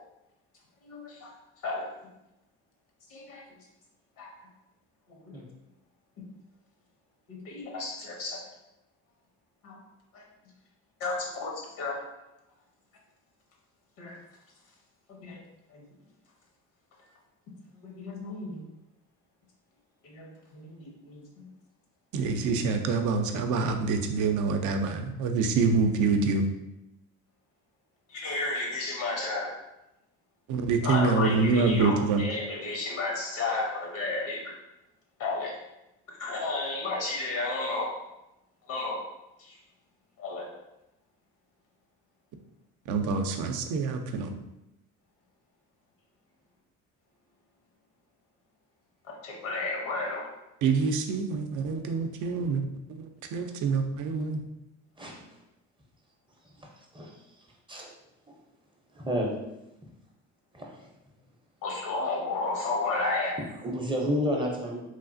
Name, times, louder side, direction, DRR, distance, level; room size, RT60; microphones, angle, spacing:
voice 1, 0.8-1.3 1.6-1.8 3.1-3.4 4.2-4.3 7.3-8.4 9.6-9.8 10.1-10.2 11.0-12.0 14.0-14.2 15.2-15.3 15.7-15.8 17.8-18.6 20.1-21.4 28.1-29.5 30.8-34.4 35.2-35.5 36.2-37.9 38.7-39.0 40.2-40.5 49.2-50.2 61.6-63.3, left 3 dB, 75° left, -1 dB, 0.8 m, -32 dB
voice 2, 22.1-26.4 30.5-32.2 42.9-44.3 50.6-52.6 53.3-54.4, right 4 dB, 65° right, 6 dB, 0.5 m, -26 dB
voice 3, 58.9-59.3 60.5-60.9 63.6-64.8, equal, 15° right, -1 dB, 0.5 m, -30 dB
3.1 x 2.4 x 2.5 m, 0.91 s
cardioid pair, 100°, 32 cm